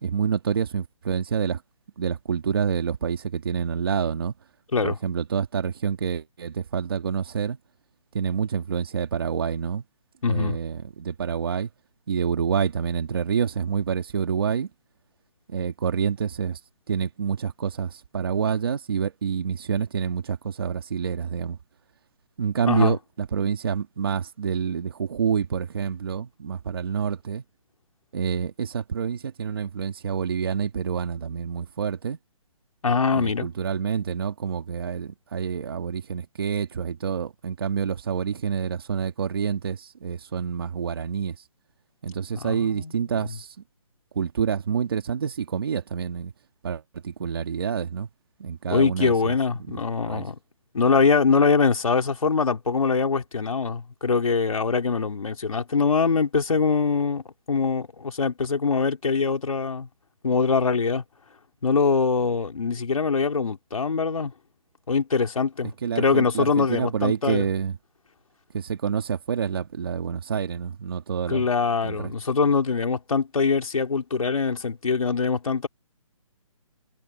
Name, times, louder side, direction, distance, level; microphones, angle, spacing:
voice 1, 0.0-1.6 2.0-4.3 4.8-7.6 8.1-9.8 10.2-11.7 12.1-14.7 15.5-16.6 16.9-21.6 22.4-27.4 28.1-32.2 33.1-41.4 42.0-43.5 44.2-46.3 46.6-48.1 48.4-49.3 49.7-49.8 50.1-50.3 65.8-67.8 68.5-71.4 71.8-72.1, right 7 dB, 45° right, 2.0 m, -27 dB
voice 2, 10.2-10.6 22.7-22.9 32.8-33.5 42.4-42.9 43.2-43.4 48.7-50.4 50.7-57.2 57.5-59.9 60.2-61.0 61.6-64.3 64.9-67.5 71.3-75.7, left 5 dB, 85° left, 4.1 m, -23 dB
hypercardioid pair, 175°, 17 cm